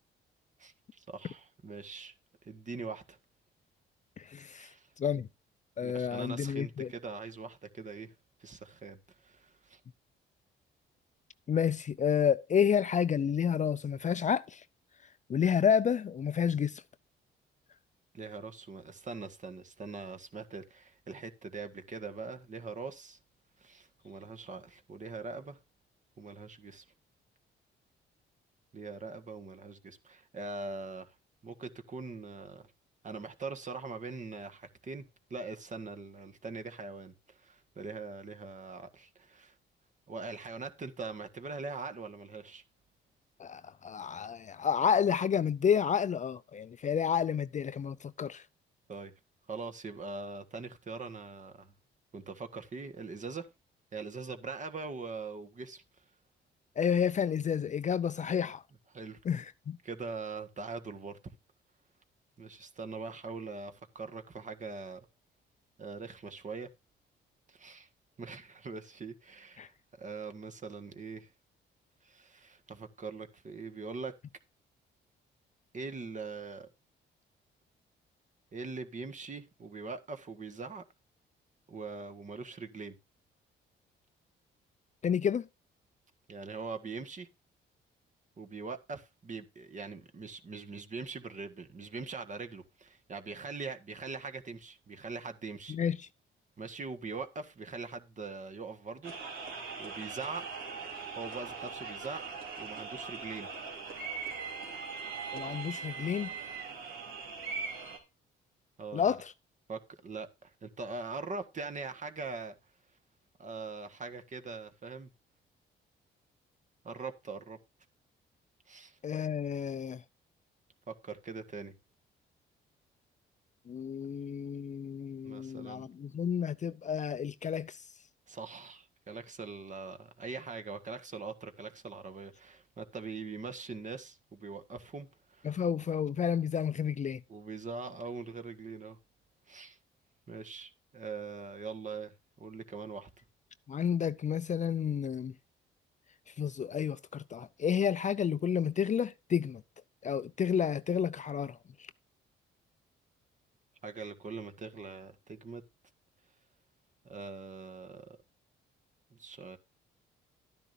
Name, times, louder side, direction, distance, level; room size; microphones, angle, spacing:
voice 1, 0.6-2.1 2.4-3.2 4.5-4.9 5.8-8.1 8.4-9.8 18.1-23.2 23.6-25.6 26.2-26.8 28.7-31.1 31.4-32.7 33.0-35.0 35.3-39.5 40.1-42.6 48.9-49.1 49.5-51.7 52.1-53.5 53.9-55.8 58.9-59.2 59.8-61.3 62.4-65.0 65.8-66.7 67.5-67.9 68.2-71.3 72.0-74.1 75.7-76.7 78.5-80.8 81.7-82.9 86.3-87.3 88.4-95.8 96.6-100.4 101.1-102.2 102.6-103.5 108.8-109.2 109.7-112.5 113.4-115.1 116.8-117.6 118.7-119.0 120.9-121.7 125.2-125.8 128.3-135.6 137.3-139.0 139.5-139.8 140.3-143.1 153.8-155.6 157.0-158.0 159.1-159.6, right 4 dB, 40° right, 1.6 m, -42 dB
voice 2, 4.2-4.7 5.0-5.3 5.8-6.9 11.5-14.6 15.3-16.8 43.4-48.4 56.8-58.6 59.3-59.8 69.6-69.7 85.0-85.5 95.7-96.0 105.3-106.3 108.9-109.3 119.0-120.0 123.7-127.8 135.4-137.2 143.7-145.3 146.4-149.6 150.0-151.6, left 7 dB, 40° left, 0.5 m, -30 dB
sound 1, 99.0-108.0, right 5 dB, 80° right, 3.6 m, -41 dB
12.5 x 10.0 x 2.6 m
cardioid pair, 90°, 20 cm